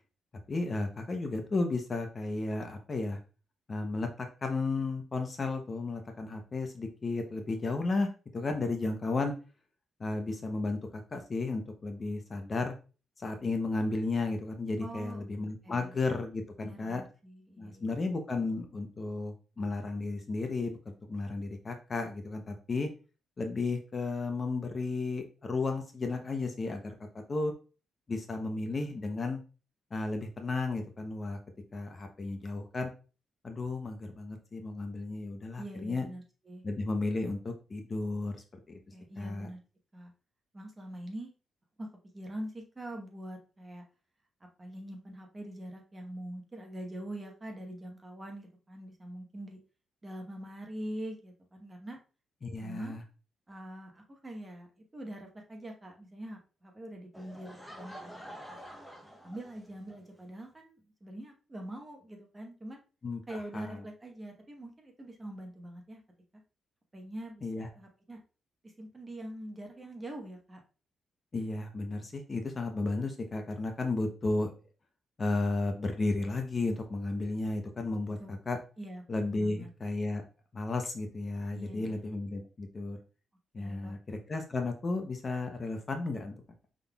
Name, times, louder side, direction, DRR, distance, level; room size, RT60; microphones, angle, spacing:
voice 1, 0.5-3.2 3.7-9.3 10.0-12.7 13.2-17.0 17.6-20.8 21.1-22.9 23.4-27.5 28.1-29.4 29.9-31.4 31.7-32.9 33.4-36.0 36.6-38.8 39.2-39.5 52.4-53.0 63.0-63.8 67.4-67.7 71.3-74.5 75.2-78.6 79.1-80.2 80.5-83.0 83.5-86.3, left 3 dB, 35° left, 5 dB, 0.7 m, -33 dB
voice 2, 14.8-16.0 16.6-17.9 35.6-36.6 38.9-39.6 39.9-40.1 40.5-41.3 41.8-41.9 42.1-43.8 44.6-49.6 50.0-52.0 52.6-53.0 53.5-58.6 59.2-62.8 63.3-66.0 66.9-68.2 68.6-70.6 78.2-78.4 78.8-79.7 81.5-82.1 83.6-83.9, right 1 dB, 20° right, 2 dB, 1.1 m, -44 dB
Laughter / Crowd, 57.1-60.0, equal, ahead, 1.0 m, -48 dB
5.5 x 3.7 x 2.3 m, 0.35 s
cardioid pair, 110°, 0 cm